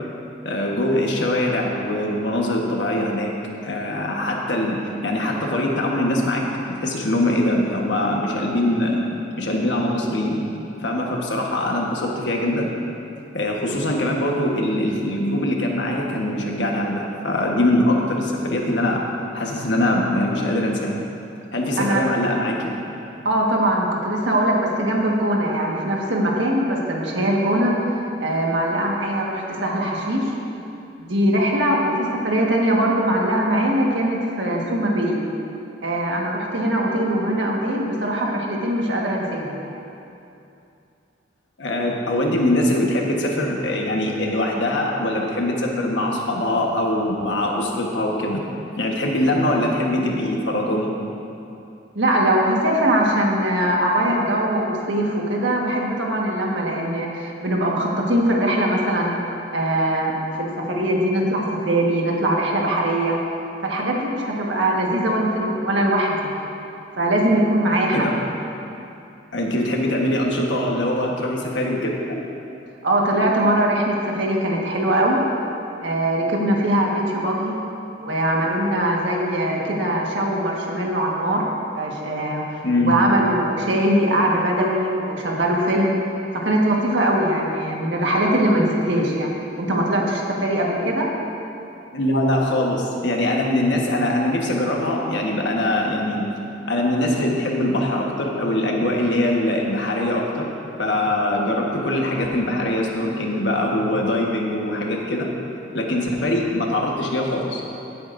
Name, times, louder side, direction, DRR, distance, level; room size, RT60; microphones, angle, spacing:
voice 1, 0.4-3.3 3.6-9.0 9.4-10.4 10.8-12.7 13.3-19.0 19.3-20.9 21.5-22.7 41.6-48.4 48.8-50.9 67.9-68.1 69.3-72.2 82.6-83.1 91.9-96.3 96.7-100.5 100.8-105.3 105.7-107.6, left 1 dB, 70° left, -1 dB, 1.3 m, -22 dB
voice 2, 23.2-27.8 28.2-30.3 31.0-35.2 35.8-39.8 51.9-59.1 59.5-63.2 63.6-66.5 67.0-68.1 72.8-75.2 75.8-77.6 78.0-81.4 81.7-86.0 86.3-91.1, right 1 dB, 80° right, -2 dB, 1.5 m, -21 dB
16.5 x 8.7 x 2.6 m, 2.7 s
head